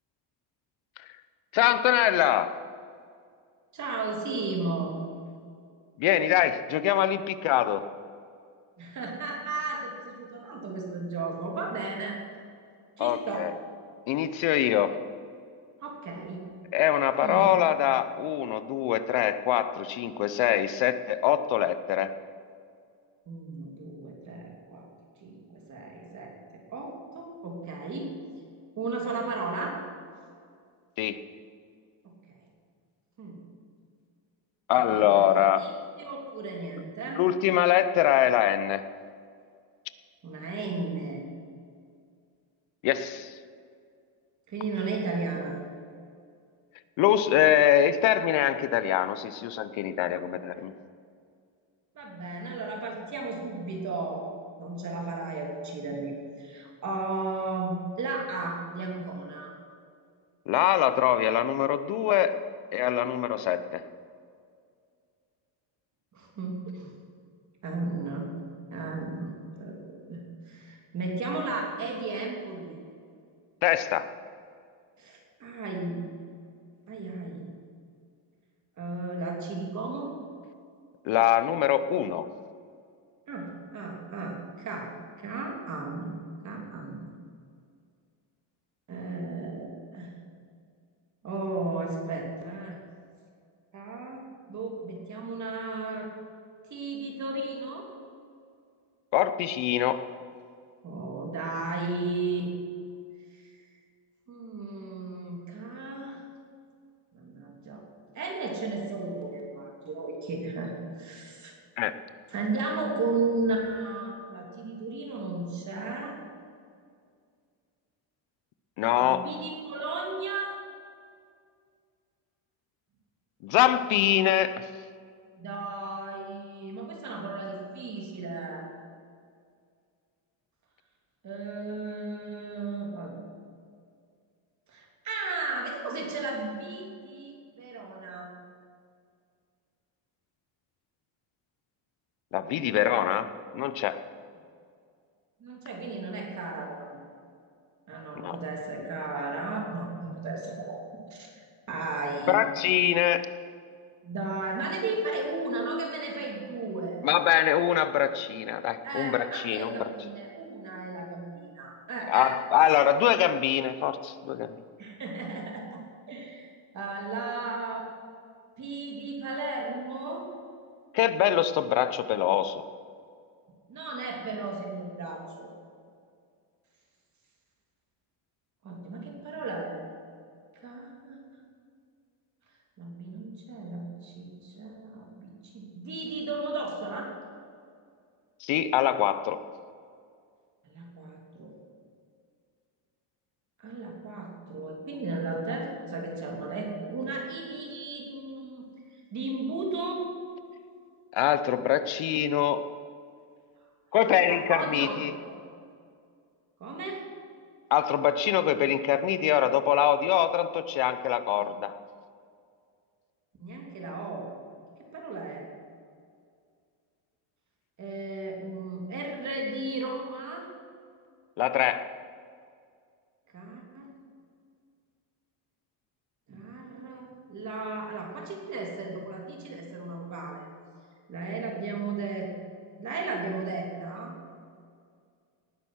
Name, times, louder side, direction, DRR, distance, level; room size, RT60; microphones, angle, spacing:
voice 1, 1.5-2.6 6.0-7.8 13.0-13.5 14.1-15.0 16.7-22.1 31.0-31.2 34.7-35.7 37.2-38.9 42.8-43.3 47.0-50.7 60.5-62.4 62.7-63.8 73.6-74.1 81.0-82.3 99.1-100.1 111.8-111.9 118.8-119.3 123.4-124.6 142.3-144.0 148.2-148.4 152.3-153.3 157.0-159.8 162.1-164.6 170.9-172.6 188.4-189.4 201.1-202.7 203.9-205.1 207.7-211.7 221.4-221.9, left 12 dB, 75° left, 14 dB, 1.0 m, -24 dB
voice 2, 3.7-5.1 8.8-12.2 13.0-13.5 15.8-16.4 17.2-17.5 23.3-24.9 25.2-26.3 26.7-28.1 28.8-29.8 32.0-32.1 33.2-33.4 34.7-35.7 36.0-37.2 40.2-41.2 44.5-45.6 50.1-50.7 51.9-54.3 54.6-59.6 66.1-66.9 67.6-68.3 68.7-69.3 69.6-70.2 70.5-72.7 75.0-76.0 76.9-77.5 78.8-80.1 83.3-84.9 85.2-86.1 86.4-87.1 88.9-90.1 91.2-92.8 93.7-96.1 96.7-97.9 100.8-102.5 103.3-103.5 104.3-106.2 107.1-107.8 108.1-111.5 112.3-116.2 119.0-120.6 125.4-128.7 131.2-133.2 134.7-138.3 145.4-147.0 147.9-151.3 151.7-152.3 154.0-157.0 158.8-162.4 164.8-165.8 166.1-167.9 168.6-170.3 173.7-175.5 178.6-179.8 180.5-181.2 182.8-187.1 190.6-191.5 193.6-198.6 198.9-200.1 204.2-205.4 206.6-207.0 211.4-211.5 213.4-214.3 214.9-215.5 217.8-220.5 223.3-223.9 226.3-230.5 231.1-232.3 232.8-234.1, right 3 dB, 40° right, 1 dB, 3.1 m, -35 dB
18.5 x 10.0 x 6.4 m, 2.2 s
cardioid pair, 170°, 46 cm